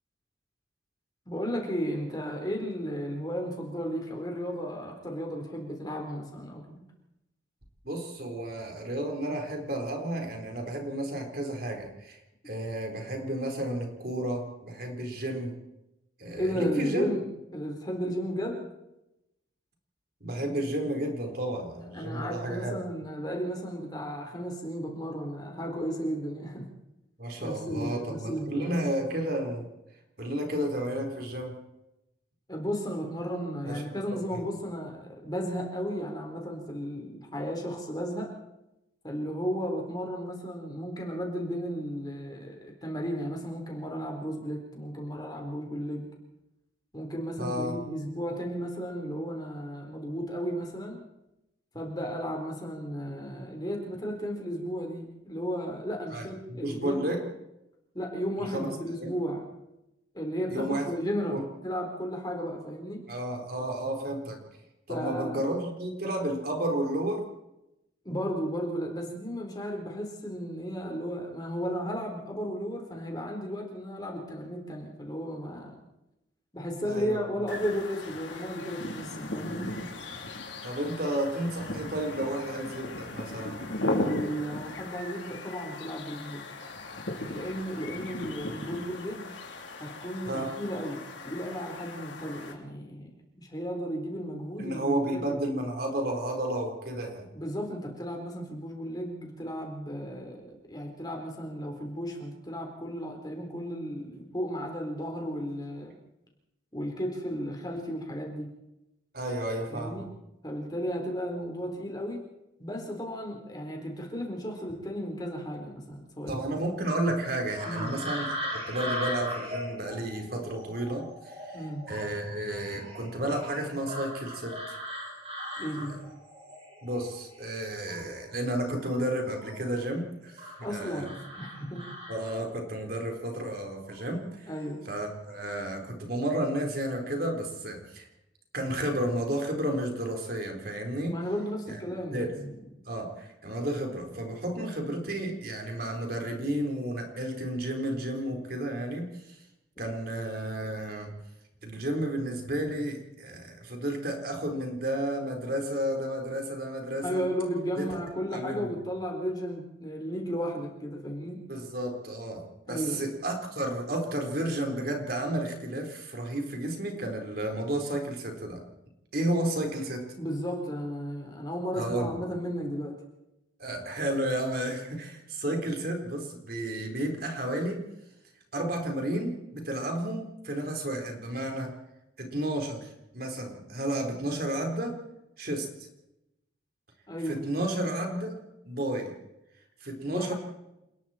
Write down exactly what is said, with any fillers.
بقول لك ايه، انت ايه ال- الهوايه المفضله ليك، او ايه الرياضه، اكتر رياضه بتحب تلعبها مثلا او كده؟ بص، هو الرياضة اللي أنا أحب ألعبها، يعني أنا بحب مثلا كذا حاجة. أه بحب مثلا الكورة، بحب الجيم. ايه أه ده ليك في الجيم؟ الجيم؟ اللي بتحب الجيم بجد؟ بحب الجيم جدا طبعا، يعني انا الجيم ده قعدت حاجة حلوة. مثلا بقالي مثلا بتاع خمس سنين بتمرن، حاجه كويسه جدا يعني. ما شاء نفس الله. ال... طب نفس ما تقول الانتظام. لنا كده، قول لنا كده تمارينك في الجيم. بص انا بتمرن يعني ماشي كذا نظام. طب. بص انا بزهق قوي يعني، عامه في الحياه شخص بزهق. فاللي هو بتمرن مثلا ممكن ابدل بين ال- التمارين، يعني مثلا ممكن مره العب بروس بليت، ممكن مره العب بوش بول ليج. ممكن مثلا اه. تلاقيني اسبوع تاني مثلا اللي هو انا مضغوط قوي مثلا، فابدا العب مثلا آه، اللي هي بتبقى تلات ايام في الاسبوع دي، اللي هو لا مش تلات بوش اللي هي بول ليج. لا يوم واحد الخمس في أيام. الاسبوع، اللي هي يوم بتاخد واحد. جنرال تلعب كل حاجه بقى، فاهمني؟ اه اه اه فهمتك. طب ما بتجربش طيب تلعب الأبر واللور؟ فبرضه برضه لا، بس دي ما مش عارف، بحس ان هي اللي هو ما هو لو هلعب ابر ولور فانا هيبقى عندي الوقت ان انا العب التمارين التانيه، فاللي هو ما بحسها اللي هي ايوه. ولا ابيض ولا اسود، هي كلها كده في النص، انت فاهمني؟ طب انت تنصح ايه طيب لو واحد عايز يبدأ مثلا؟ لو حد عايز يبدأ طبعا تلعب بروس بليت، لأن لأن ال- البوش بول ليج هتكون اه. تقيلة أوي، تقيلة أوي على حد مبتدئ يعني، مش هيقدر يجيب المجهود ان اللي هو بيحتاج. بيبدل من عضلة لعضلة وكده يعني. بالظبط، أنت بتلعب مثلا في البوش بول ليج بتلعب آه، يعني بتلعب مثلا لو في البوش فأنت بتلعب كل الع- تقريبا كل ال- فوق ما عدا الظهر وال... والكتف الخلفي والحاجات دي، ايوه ايوه فاهمك. فاهمني؟ فبالتالي هتبقى الموضوع تقيل قوي. بس طبعا يعني هت- بتختلف من شخص للتاني من كذا حاجة، مثلا سواء طب انا انت. ممكن اقول لك حاجة، يعني انا مثلا انا كنت برضو بلعب في الجيم بقالي فترة طويلة. امم آه كنت بلعب حاجة اسمها سايكل ست. ايه دي بص، آه لان انا كنت مدرب قبل كده جيم. اصلا؟ اه كنت مدرب فترة في جيم. ايوه. فكنت بمرن الناس يعني وكده، بس كان خبرة، الموضوع خبرة مش دراسيا، فاهمني؟ ما انا برضو نفس يعني الكلام دارس. يعني. اه. يعني الموضوع خبرة، فبحكم خبرتي يعني مع المدربين ونقلت من جيم لجيم وكده يعني. كان آه الجيم بالنسبة لي آه فضلت اخد من ده مدرسة، ده مدرسة، ده ايوه مدرسة. ايوه، اللي هو لقيت بتجمع كل حاجة اتعلم. وبتطلع فيرجن ليك لوحدك كده، فاهمني؟ بالظبط اه. ايوه بس ايوه. اكتر اكتر فيرجن بجد عمل اختلاف رهيب في جسمي كان الموضوع السايكل ست ده. ايه هو السايكل ست؟ بالظبط، انا انا اول مرة اسمعه هقول. عامة منك دلوقتي. آه، حلو يا عم. السايكل سيت بص بي- بيبقى حوالي أربع تمارين بتلعبهم في نفس واحد، بمعنى اتناشر. مثلا هلعب اتناشر عدة شيست، في ايوه. اتناشر عدة باي، في ده ح... اتناشر.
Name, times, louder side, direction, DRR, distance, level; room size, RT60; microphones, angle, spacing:
voice 1, 1.3-6.8 16.4-17.2 17.5-18.7 21.9-26.7 27.4-28.8 32.5-38.3 39.0-46.1 46.9-51.0 51.7-57.2 57.9-59.4 60.1-63.0 64.9-65.5 68.0-75.8 76.5-79.8 83.8-86.4 87.3-89.3 89.8-95.4 97.3-105.9 106.7-108.5 109.7-110.1 110.4-112.2 112.6-116.6 117.6-118.0 121.5-121.8 125.6-126.0 130.6-131.8 134.5-134.8 141.1-142.5 157.0-161.4 162.7-163.1 170.2-173.0 187.1-187.4 190.1-190.3, equal, 20° left, 1 dB, 4.0 m, -34 dB
voice 2, 7.8-12.2 12.5-15.6 16.2-17.1 20.2-22.8 27.2-29.7 30.2-31.5 33.7-33.8 34.3-34.4 47.4-47.8 56.1-57.2 58.5-58.7 59.0-59.1 60.5-60.8 61.3-61.4 63.1-64.4 64.9-67.3 76.8-77.2 80.6-83.6 90.3-90.5 94.6-97.2 109.1-110.0 116.3-118.4 118.7-121.6 121.9-124.8 126.8-130.4 130.7-131.1 132.1-134.5 134.9-138.1 138.5-141.1 141.7-141.8 142.1-142.3 142.9-149.4 149.8-151.1 151.6-157.2 157.8-157.9 158.3-158.8 161.5-168.6 169.1-170.0 171.8-172.1 173.6-177.8 178.5-181.7 182.2-185.0 185.4-185.7 187.3-188.3 188.6-189.1 189.8-190.3, right 1 dB, 50° right, 2 dB, 4.0 m, -32 dB
sound 1, 77.5-92.5, left 2 dB, 70° left, 3.4 m, -37 dB
sound 2, 117.6-127.6 127.9-129.8 130.4-132.6 133.8-134.1 134.5-135.0 135.3-135.6, equal, 30° right, 7.8 m, -39 dB
28.5 x 20.5 x 4.4 m, 0.88 s
head